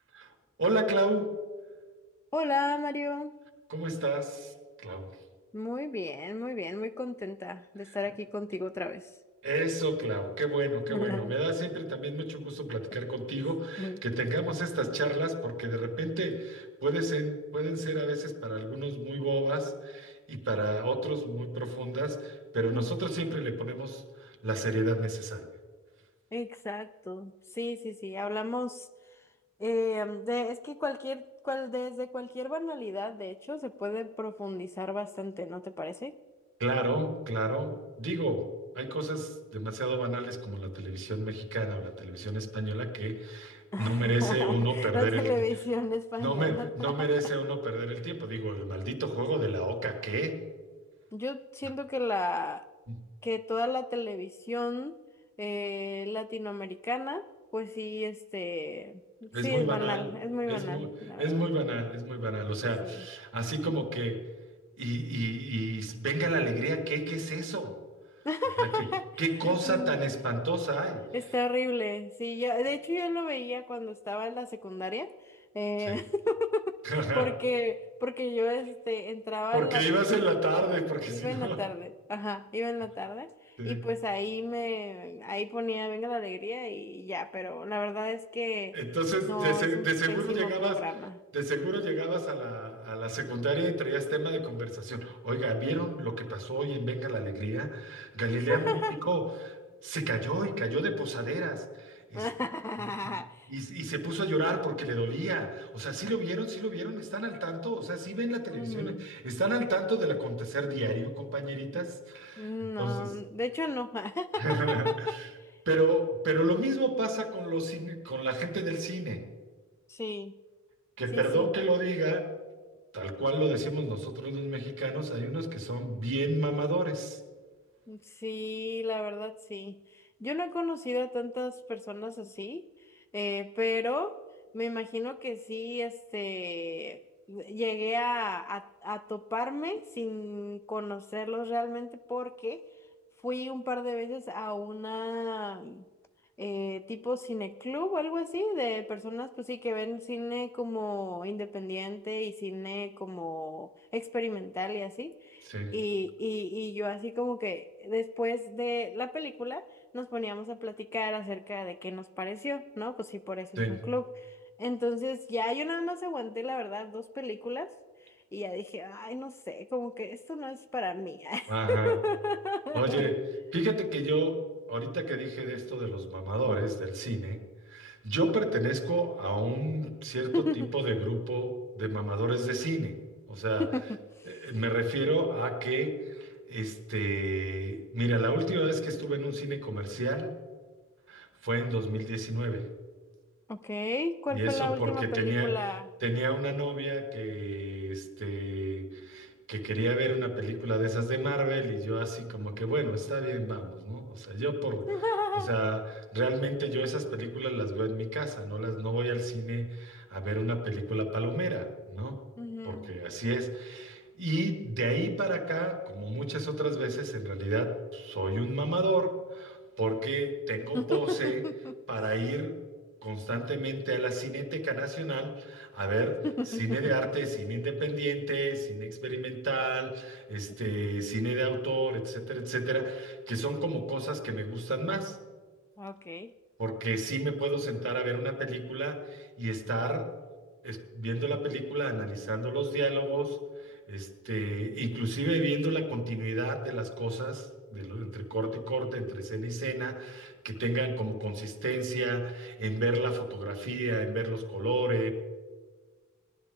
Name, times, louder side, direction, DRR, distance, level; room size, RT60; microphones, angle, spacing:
voice 1, 0.6-1.3 3.7-4.5 4.8-5.1 9.4-25.5 36.6-38.5 38.7-45.3 46.2-50.4 52.9-53.0 59.3-60.1 60.5-60.9 61.2-64.2 64.8-67.7 68.6-68.9 69.2-71.0 75.8-76.0 76.8-77.2 79.5-81.6 83.6-83.9 88.7-90.8 91.3-98.8 99.0-99.6 99.8-102.3 103.0-103.1 103.5-112.5 112.8-113.2 114.4-115.2 115.7-119.2 121.0-122.3 122.9-127.2 155.5-155.7 163.6-163.7 171.5-171.9 172.7-173.2 173.5-174.4 174.7-177.4 177.7-180.3 180.7-183.0 183.3-183.6 184.2-190.3 191.1-192.7 194.3-195.5 196.0-204.9 205.5-212.2 212.6-221.4 221.9-222.6 223.0-226.2 226.6-235.2 236.6-240.1 240.6-247.5 247.7-255.1, right 2 dB, 60° right, 5 dB, 1.6 m, -31 dB
voice 2, 2.3-3.3 5.5-9.1 10.9-11.3 13.8-14.0 22.7-22.9 26.3-28.9 29.6-36.1 43.7-46.9 51.1-52.6 53.2-54.9 55.4-57.3 57.5-61.5 62.8-63.0 68.2-70.0 71.1-80.2 81.1-88.8 89.3-91.2 98.5-99.0 102.1-103.5 108.5-109.0 112.4-115.5 119.9-120.3 121.1-121.5 127.9-134.2 134.5-137.0 137.3-142.7 143.2-145.8 146.4-159.6 159.9-167.7 168.3-173.1 176.5-176.6 180.3-180.7 183.6-183.8 184.2-184.5 193.5-195.9 204.9-205.5 212.4-212.9 220.7-221.7 226.2-226.8 235.8-236.3, left 2 dB, 10° left, 11 dB, 0.3 m, -34 dB
19.0 x 11.5 x 3.7 m, 1.4 s
head